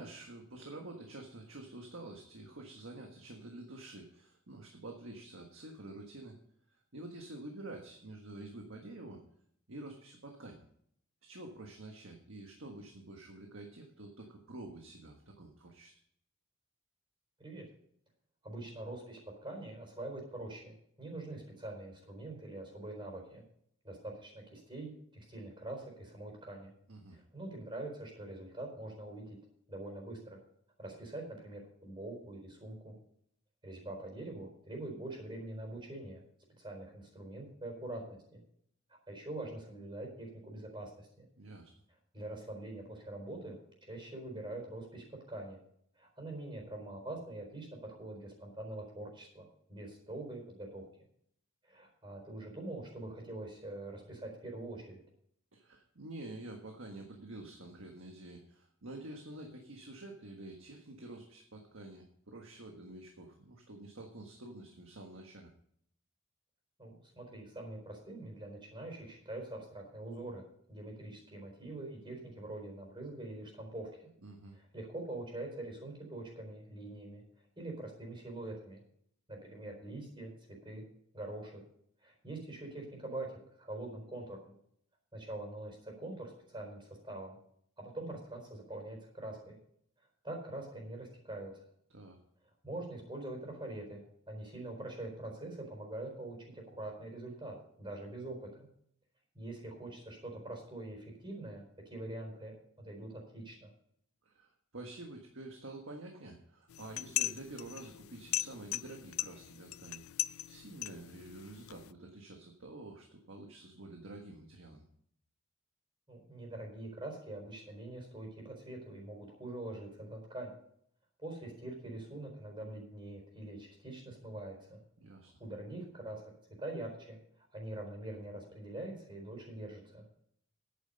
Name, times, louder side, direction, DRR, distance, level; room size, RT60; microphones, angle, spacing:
voice 1, 0.0-6.4 6.7-9.2 9.7-10.6 11.2-15.9 26.9-27.2 41.4-41.7 55.5-65.5 74.2-74.6 91.9-92.2 104.2-114.8 125.0-125.3, right 2 dB, 70° right, 2 dB, 1.5 m, -48 dB
voice 2, 18.4-23.4 23.8-26.7 27.1-29.4 29.7-30.4 30.8-32.9 33.6-36.2 36.6-38.4 39.1-41.3 42.1-45.6 46.0-50.8 51.6-55.0 66.8-70.4 70.7-74.1 74.5-77.2 77.6-78.8 79.3-80.8 81.1-81.6 82.0-84.5 85.1-87.4 87.8-89.6 90.2-91.5 92.6-98.7 99.3-101.6 101.9-103.7 116.1-120.5 121.2-124.8 125.4-126.2 126.6-127.2 127.5-130.0, right 2 dB, 25° right, 1 dB, 4.3 m, -44 dB
sound 1, 106.7-111.9, left 15 dB, 90° left, 0.4 m, -39 dB
11.0 x 9.3 x 5.3 m, 0.68 s
head